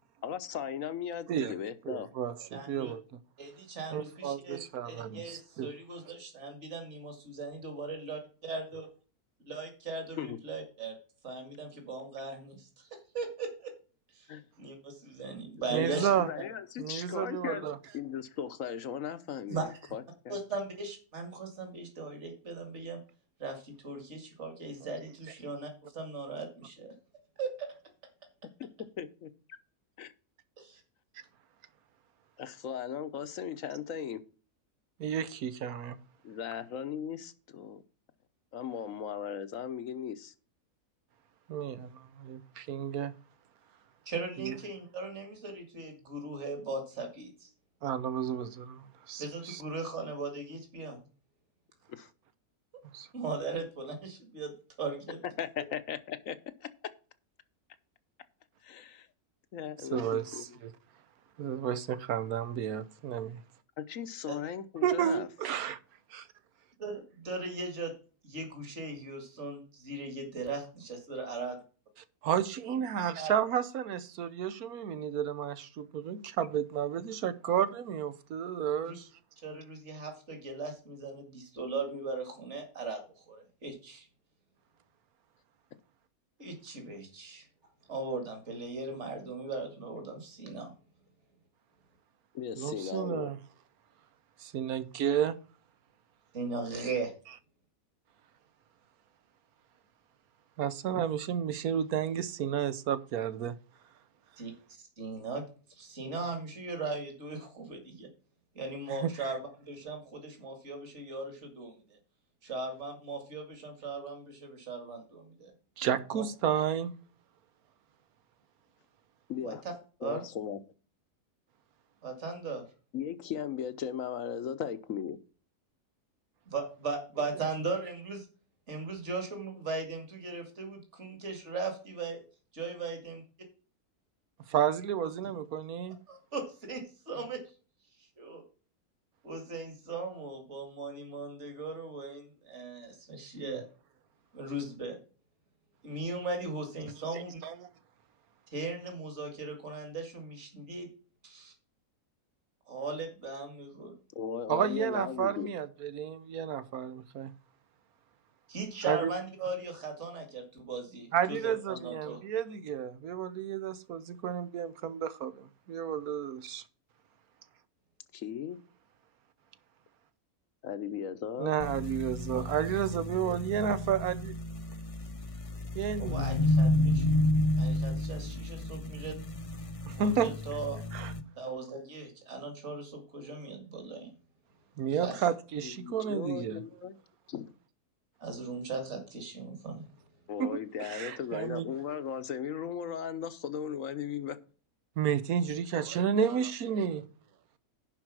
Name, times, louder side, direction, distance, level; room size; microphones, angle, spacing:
voice 1, 0.2-2.1 10.2-10.4 14.3-14.4 15.7-17.7 17.9-19.6 19.9-20.4 28.6-28.7 29.0-29.3 30.0-30.1 32.4-34.2 36.2-37.8 38.5-40.3 51.9-52.1 55.4-56.7 58.6-59.1 59.5-60.6 63.8-65.3 92.3-93.3 119.3-119.6 120.0-120.6 122.9-125.2 154.1-155.5 168.1-168.6 170.6-171.5 185.6-187.0 187.3-187.5 190.3-194.4, left 8 dB, 65° left, 1.2 m, -37 dB
voice 2, 1.9-3.0 3.9-5.7 15.7-16.3 16.8-17.8 35.0-36.0 41.5-43.1 44.4-44.5 47.8-49.6 52.9-53.1 59.9-60.7 61.4-63.4 64.8-65.8 66.1-66.3 72.2-79.1 92.6-93.4 94.4-95.4 100.6-103.6 109.0-109.1 115.8-116.9 134.5-136.0 143.4-143.6 147.1-147.6 154.5-157.3 158.9-159.1 161.1-166.6 171.4-174.3 175.7-176.2 179.9-180.3 180.9-181.1 184.8-186.6 190.4-190.5 190.8-191.7 195.0-197.0, right 9 dB, 75° right, 1.3 m, -32 dB
voice 3, 2.5-3.0 3.4-8.9 9.5-11.0 11.2-13.7 14.1-14.3 14.6-16.1 19.5-19.9 20.3-23.0 23.4-26.9 27.4-27.7 30.6-30.8 44.1-47.5 49.2-51.0 53.1-55.2 55.6-55.7 64.3-64.4 66.8-67.9 68.2-71.5 73.2-73.3 78.8-79.0 79.4-84.1 86.4-87.4 87.9-90.7 96.3-97.1 104.4-104.5 105.0-105.4 105.7-108.1 108.5-112.0 112.4-115.5 116.1-116.2 119.4-119.5 120.0-120.2 122.0-122.7 126.5-128.3 128.7-132.2 132.5-133.2 136.1-137.4 138.2-138.4 139.2-143.7 144.3-145.0 145.8-147.4 148.5-150.9 151.2-151.5 152.7-153.9 158.5-162.2 176.0-177.1 177.6-179.2 179.9-180.8 181.4-184.1 184.9-185.2 188.2-189.9, right 3 dB, 50° right, 2.5 m, -38 dB
sound 1, 171.6-181.2, left 1 dB, 30° left, 0.6 m, -31 dB
10.5 x 4.6 x 6.1 m
omnidirectional pair, 1.6 m